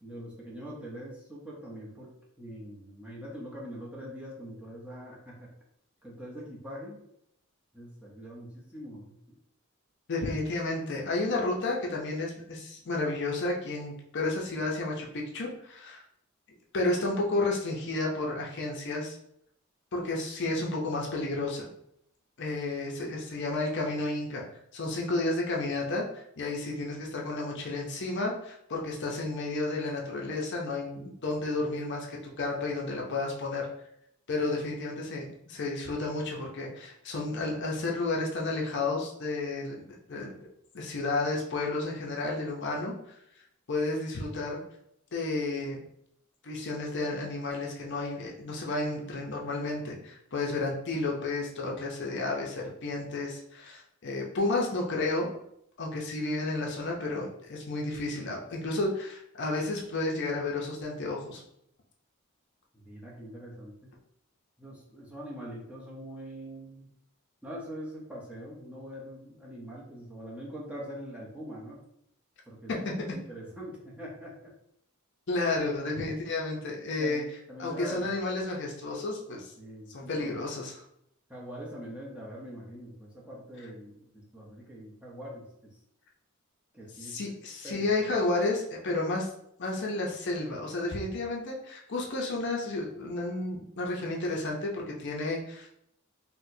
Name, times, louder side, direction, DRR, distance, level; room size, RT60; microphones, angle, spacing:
voice 1, 0.0-5.5 6.0-7.0 7.7-9.2 62.7-63.9 64.6-66.9 67.4-71.8 72.5-72.9 73.1-74.5 77.0-78.1 79.6-80.5 81.3-85.8 86.7-87.3 87.6-87.9, equal, 5° right, -5 dB, 0.6 m, -43 dB
voice 2, 10.1-16.0 16.7-19.2 19.9-21.7 22.4-24.4 24.7-33.7 34.3-40.3 40.7-43.2 43.7-44.6 45.1-45.8 46.4-55.3 55.8-61.4 72.8-72.9 75.3-77.2 77.6-79.5 79.9-80.8 87.0-89.3 89.6-95.7, left 2 dB, 55° left, -1 dB, 0.6 m, -32 dB
4.2 x 2.1 x 2.6 m, 0.74 s
head